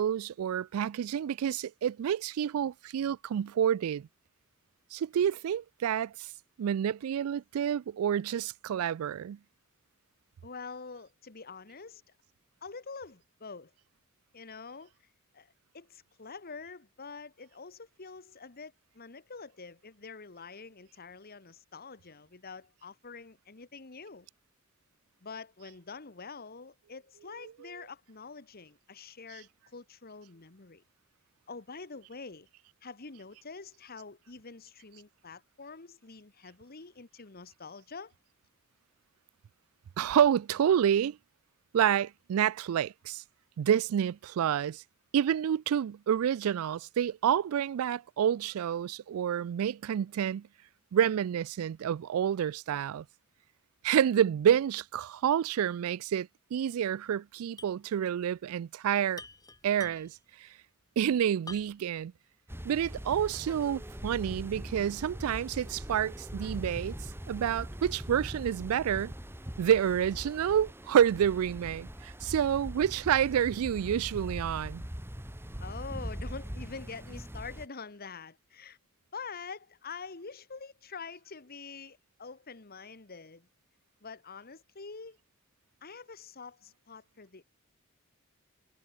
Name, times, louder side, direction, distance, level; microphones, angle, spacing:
voice 1, 0.0-4.1 4.9-6.3 6.6-9.4 40.0-41.2 41.7-43.2 43.6-44.8 45.1-50.5 50.9-53.0 53.8-59.2 59.6-60.1 60.4-60.5 61.0-62.1 62.6-67.0 67.3-69.1 69.6-74.8, right 9 dB, 75° right, 0.3 m, -28 dB
voice 2, 10.4-12.0 12.6-13.7 14.3-14.9 15.3-24.3 25.2-30.8 31.5-32.5 32.8-38.1 75.6-78.8 79.1-83.5 84.0-85.2 85.8-87.4, left 4 dB, 45° left, 1.5 m, -46 dB
sound 1, 57.6-57.8 58.1-58.2 59.1-60.3 61.5-62.0 62.5-62.6 63.3-63.7, left 3 dB, 15° left, 2.7 m, -48 dB
sound 2, 62.5-77.7, equal, 10° right, 2.9 m, -41 dB
head